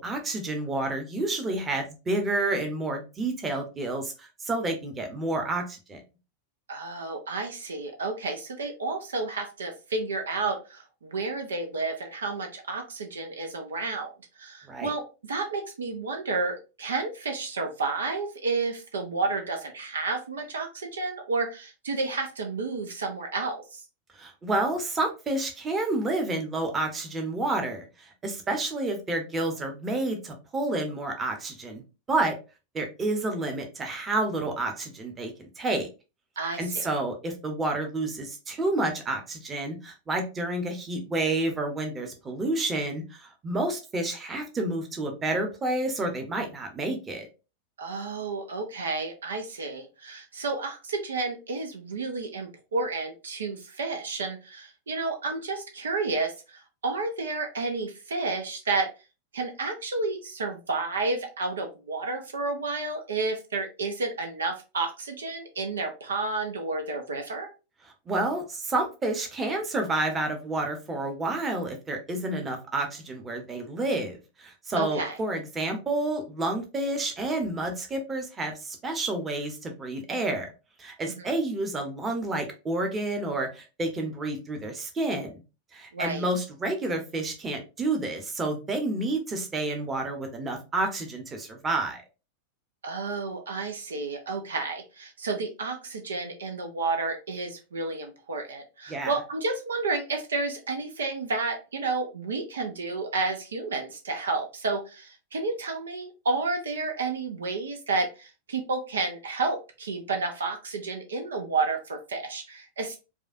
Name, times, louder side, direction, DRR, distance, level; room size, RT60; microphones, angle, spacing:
voice 1, 0.0-6.0 14.7-14.9 24.1-31.8 32.1-32.3 32.7-35.9 36.6-47.3 68.1-80.5 80.8-85.4 85.7-92.0 98.9-99.1, right 2 dB, 20° right, 4 dB, 1.0 m, -29 dB
voice 2, 6.7-14.1 14.4-23.8 36.4-36.9 47.8-58.9 59.3-67.5 74.8-75.2 81.1-81.3 85.9-86.2 92.8-113.0, right 3 dB, 70° right, 4 dB, 0.6 m, -31 dB
4.9 x 2.4 x 2.5 m, 0.30 s
figure-of-eight pair, 90°, 0 cm